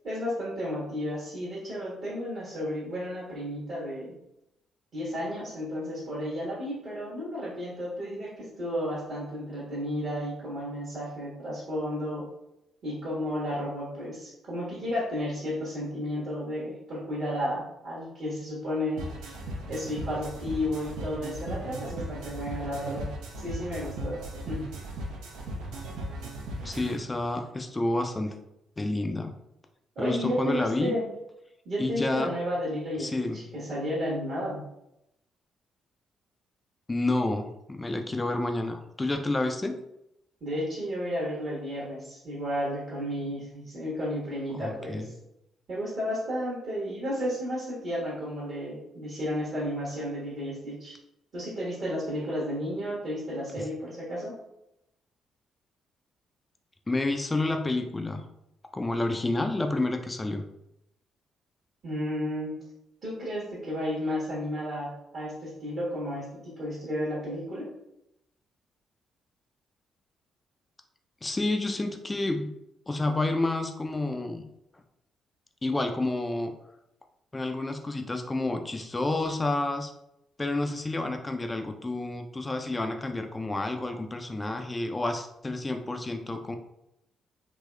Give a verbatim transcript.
Es bastante emotiva, sí, de hecho tengo una sobri bueno, una primita de diez años, entonces por ella la vi, pero no me arrepiento, te diría que estuvo bastante entretenida y como el mensaje de trasfondo y cómo la ropa, pues, como que llega a tener cierto sentimiento de por cuidar a al que se supone es su hijo adoptivo y todo eso, la trama es bastante buena, la verdad. Sí, sí me gustó. Mm. Sí, esa estuvo bastante linda. Me Oye, gustó ¿ya te cuando la vi viste ya y te viste la ya, nueva de Lilo y sí, Stitch que salió la animada? no, me la quiero ver mañana. ¿Tú ya te la viste? De hecho, yo voy a verla el viernes, igual con mi, sí, con mi primita, Ok. pues. Me gusta bastante y no sé, se me hace tierna como le, le hicieron esta animación de Lilo y Stitch. ¿Tú sí te viste las películas de niño? ¿Te viste la serie por si acaso? Me vi solo la película, como la original, la primera que salió. Mm, ¿tú crees de que va a ir más animada a este estilo, como a este tipo de historia de la película? Sí, yo siento que, o sea, va a ir más como, igual, como con algunas cositas como chistosas, pero no sé si le van a cambiar algo. ¿Tú, tú sabes si le van a cambiar como algo, algún personaje, o va a ser cien por ciento como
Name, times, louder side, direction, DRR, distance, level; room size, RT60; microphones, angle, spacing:
voice 1, 0.0-4.1 4.9-12.3 12.8-19.3 19.7-24.2 24.4-24.7 29.9-31.0 31.6-34.7 40.4-45.1 45.7-50.9 51.3-54.3 61.8-62.6 63.0-67.7, equal, 50° right, -7 dB, 1.2 m, -32 dB
sound 1, 19.0-27.0, right 1 dB, 65° right, 0.5 m, -37 dB
voice 2, 26.6-28.4 28.8-29.4 30.0-31.0 31.8-32.3 33.0-33.4 36.9-39.8 44.5-45.1 56.9-58.2 58.7-60.4 71.2-72.5 72.9-74.4 75.6-76.5 77.3-79.9 80.4-86.6, left 2 dB, 20° left, 5 dB, 0.4 m, -29 dB
3.5 x 2.9 x 2.3 m, 0.83 s
figure-of-eight pair, 40°, 0 cm